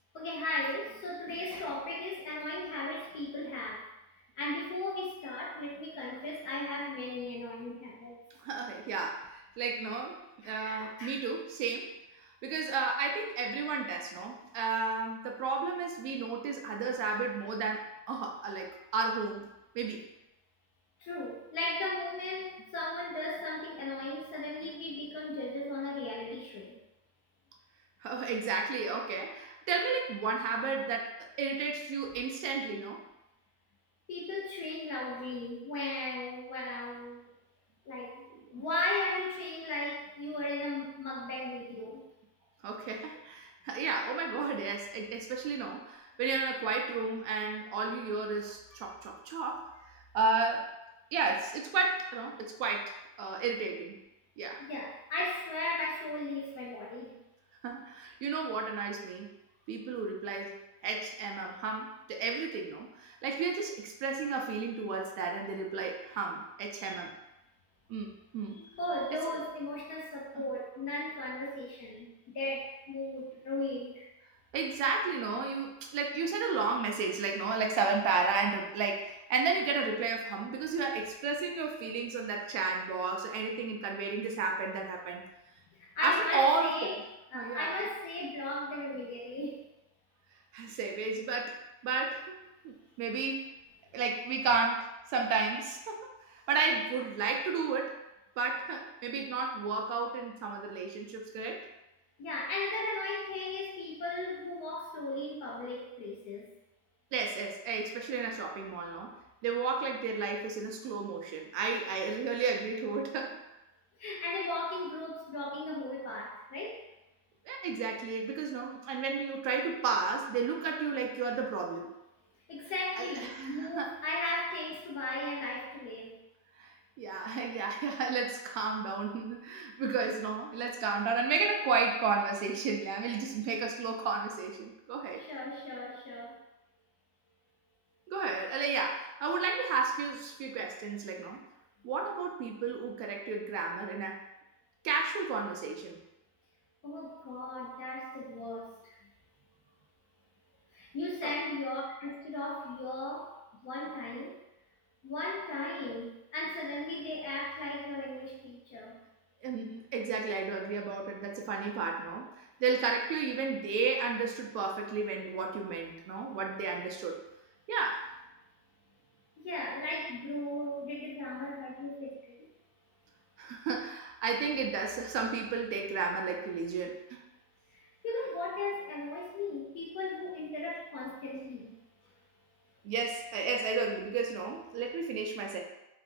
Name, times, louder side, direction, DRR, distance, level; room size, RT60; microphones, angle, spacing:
voice 1, 0.1-3.9 4.4-8.1 10.4-11.2 21.0-26.7 34.1-37.3 37.9-38.2 38.5-42.0 54.7-57.1 66.8-67.0 68.5-74.1 85.1-85.2 85.7-87.0 87.3-89.7 102.2-106.5 114.0-116.8 122.5-126.2 135.2-136.4 146.8-149.0 150.7-154.3 155.0-159.0 169.4-172.4 177.7-181.7, left 2 dB, 40° left, -2 dB, 0.4 m, -37 dB
voice 2, 8.4-19.5 19.7-20.0 28.0-33.0 38.6-38.7 42.6-49.6 50.1-50.6 51.1-53.9 54.4-54.6 57.6-59.3 59.7-60.5 60.8-67.1 67.9-68.6 69.1-69.2 70.3-70.4 74.5-85.2 86.0-86.9 87.3-87.8 90.5-91.6 91.8-92.4 92.6-93.5 93.9-98.0 98.4-101.6 107.1-109.1 109.4-113.4 117.5-121.9 123.0-123.9 126.6-135.2 138.1-141.4 141.8-144.2 144.8-146.0 151.2-151.4 159.4-167.2 167.7-168.1 173.4-177.2 182.8-185.6, right 4 dB, 65° right, 2 dB, 0.6 m, -33 dB
2.8 x 2.5 x 2.5 m, 0.92 s
cardioid pair, 170°, 50 cm